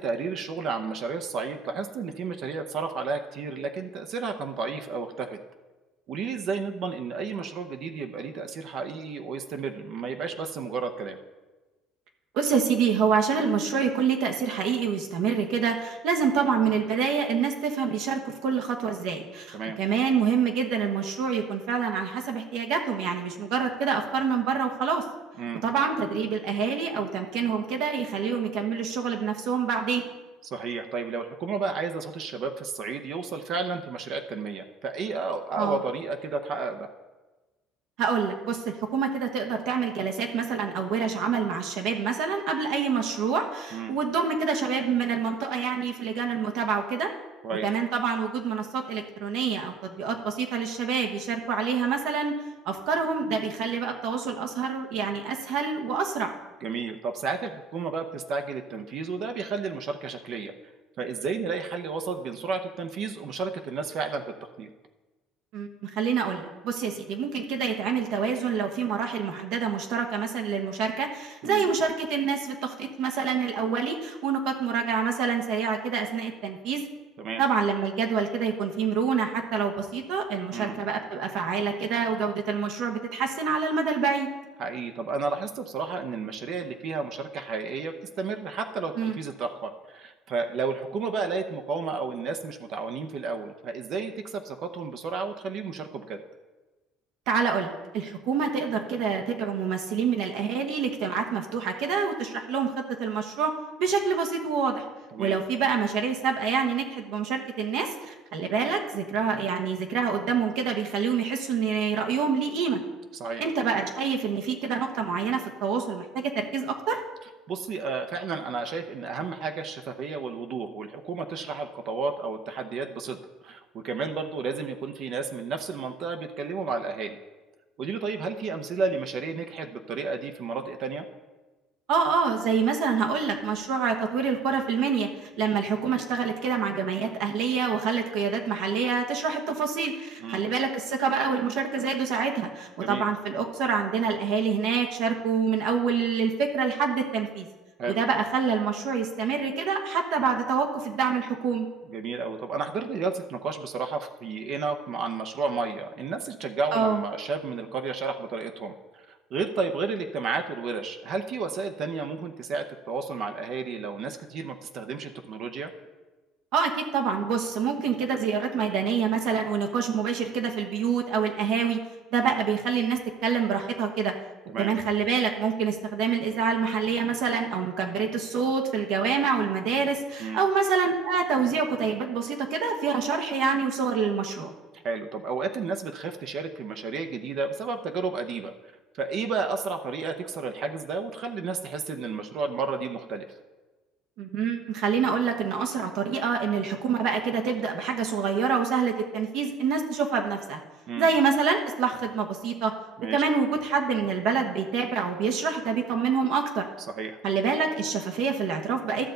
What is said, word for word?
تقرير الشغل عن مشاريع الصعيد لاحظت إن في مشاريع اتصرف عليها كتير لكن تأثيرها كان ضعيف أو اختفت. قولي لي إزاي نضمن إن أي مشروع جديد يبقى ليه تأثير حقيقي ويستمر ما يبقاش بس مجرد كلام؟ بُص يا سيدي، هو عشان المشروع يكون ليه تأثير حقيقي ويستمر كده، لازم طبعًا من البداية الناس تفهم بيشاركوا في كل خطوة إزاي، تمام. وكمان مهم جدًا المشروع يكون فعلًا على حسب احتياجاتهم، يعني مش مجرد كده أفكار من برّه وخلاص، امم وطبعًا تدريب الأهالي أو تمكينهم كده يخليهم يكملوا الشغل بنفسهم بعدين. صحيح. طيب لو الحكومة بقى عايزة صوت الشباب في الصعيد يوصل فعلا في مشاريع التنمية فإيه أق- أقوى آه. طريقة كده تحقق ده؟ هاقول لك، بُص الحكومة كده تقدر تعمل جلسات مثلًا أو ورش عمل مع الشباب مثلًا قبل أي مشروع، امم وتضم كده شباب من المنطقة يعني في لجان المتابعة وكده، كويس. وكمان طبعًا وجود منصات إلكترونية أو تطبيقات بسيطة للشباب يشاركوا عليها مثلًا أفكارهم، ده بيخلّي بقى التواصل أسهر يعني أسهل وأسرع. جميل. طب ساعات الحكومة بقى بتستعجل التنفيذ وده بيخلي المشاركة شكلية، فإزاي نلاقي حل وسط بين سرعة التنفيذ ومشاركة الناس فعلا في التخطيط؟ إمم، خلّيني أقول لك، بُص يا سيدي، ممكن كده يتعمل توازن لو في مراحل محددة مشتركة مثلًا للمشاركة، زي امم مشاركة الناس في التخطيط مثلًا الأولي، ونقاط مراجعة مثلًا سريعة كده أثناء التنفيذ. تمام. طبعًا لمّا الجدول كده يكون فيه مرونة حتى لو بسيطة، المشاركة امم بقى بتبقى فعّالة كده وجودة المشروع بتتحسن على المدى البعيد. حقيقي. طب أنا لاحظت بصراحة إن المشاريع اللي فيها مشاركة حقيقية بتستمر حتى لو إمم. التنفيذ اتأخر، فلو الحكومة بقى لقت مقاومة أو الناس مش متعاونين في الأول، فإزاي تكسب ثقتهم بسرعة وتخليهم يشاركوا بجد؟ تعالَ أقول لك، الحكومة تقدر كده تدعو ممثلين من الأهالي لاجتماعات مفتوحة كده وتشرح لهم خطة المشروع بشكل بسيط وواضح، تمام. ولو في بقى مشاريع سابقة يعني نجحت بمشاركة الناس، خلّي بالك ذكرها يعني ذكرها قدّامهم كده بيخلّيهم يحسّوا إن رأيهم ليه قيمة. صحيح. أنت بقى شايف إن في كده نقطة معيّنة في التواصل محتاجة تركيز أكتر؟ بصي آه، فعلا أنا شايف إن أهم حاجة الشفافية والوضوح والحكومة تشرح الخطوات أو التحديات بصدق، وكمان برضو لازم يكون في ناس من نفس المنطقة بيتكلموا مع الأهالي. قولي لي طيب هل في أمثلة لمشاريع نجحت بالطريقة دي في مناطق تانية؟ آه، آه، زي مثلًا هاقول لك مشروع تطوير القرى في المنيا، لمّا الحكومة اشتغلت كده مع جمعيات أهلية وخلّت قيادات محلية تشرح التفاصيل، خلّي امم بالك الثقة بقى والمشاركة زادوا ساعتها، جميل. وطبعًا في الأقصر عندنا الأهالي هناك شاركوا من أول الفكرة لحد التنفيذ، حلو. وده بقى خلّى المشروع يستمر كده حتى بعد توقف الدعم الحكومي. جميل أوي. طب أنا حضرت جلسة نقاش بصراحة في قنا عن مشروع مَيّة، الناس اتشجعوا لمّا آه. شاب من القرية شرح بطريقتهم. غير طيب غير الاجتماعات والورش، هل في وسائل تانية ممكن تساعد في التواصل مع الأهالي لو ناس كتير ما بتستخدمش التكنولوجيا؟ آه أكيد طبعًا، بُص ممكن كده زيارات ميدانية مثلًا ونقاش مباشر كده في البيوت أو القهاوي، ده بقى بيخلّي الناس تتكلم براحتها كده، تمام. وكمان خلّي بالك ممكن استخدام الإذاعة المحلية مثلًا أو مكبرات الصوت في الجوامع والمدارس، إمم. أو مثلًا بقى توزيع كتيبات بسيطة كده فيها شرح يعني وصور للمشروع. حلو. طب أوقات الناس بتخاف تشارك في مشاريع جديدة بسبب تجارب قديمة، فإيه بقى أسرع طريقة تكسر الحاجز ده وتخلّي الناس تحس إن المشروع المرّة دي مختلف؟ اهم، خلّيني أقول لك إن أسرع طريقة إن الحكومة بقى كده تبدأ بحاجة صغيرة وسهلة التنفيذ الناس تشوفها بنفسها، إمم. زي مثلًا إصلاح خدمة بسيطة، ماشي. وكمان وجود حد من البلد بيتابع وبيشرح ده بيطمنهم أكتر. صحيح. خلّي بالك الشفافية في الاعتراف بأي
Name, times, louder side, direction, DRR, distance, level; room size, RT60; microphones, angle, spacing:
voice 1, 0.0-5.4 6.1-11.2 19.5-19.8 25.4-25.6 30.5-36.9 43.7-43.9 47.4-47.7 56.6-60.5 61.0-64.7 71.4-71.6 77.2-77.4 80.5-80.8 84.6-96.2 105.1-105.4 113.2-113.4 117.5-123.2 123.4-127.2 127.8-131.0 140.2-140.4 142.8-143.1 147.8-148.0 151.9-165.7 172.2-172.4 174.5-174.7 180.2-180.4 184.7-188.5 188.9-193.3 200.9-201.1 203.0-203.2 206.9-207.2, right 4 dB, 55° right, 6 dB, 0.8 m, -32 dB
voice 2, 12.3-25.0 25.6-30.0 35.6-35.8 38.0-47.1 47.6-52.3 52.6-56.3 65.5-76.9 77.4-84.3 89.0-89.2 97.3-102.7 103.0-103.5 103.8-104.8 105.2-112.8 113.4-117.0 131.9-135.1 135.4-147.5 147.9-151.7 156.7-157.0 166.5-171.8 172.1-174.1 174.6-184.5 194.2-200.6 201.0-202.7 203.1-206.7 207.2-209.0, right 6 dB, 75° right, 4 dB, 1.2 m, -27 dB
12.5 x 6.8 x 3.9 m, 1.2 s
cardioid pair, 120°, 0 cm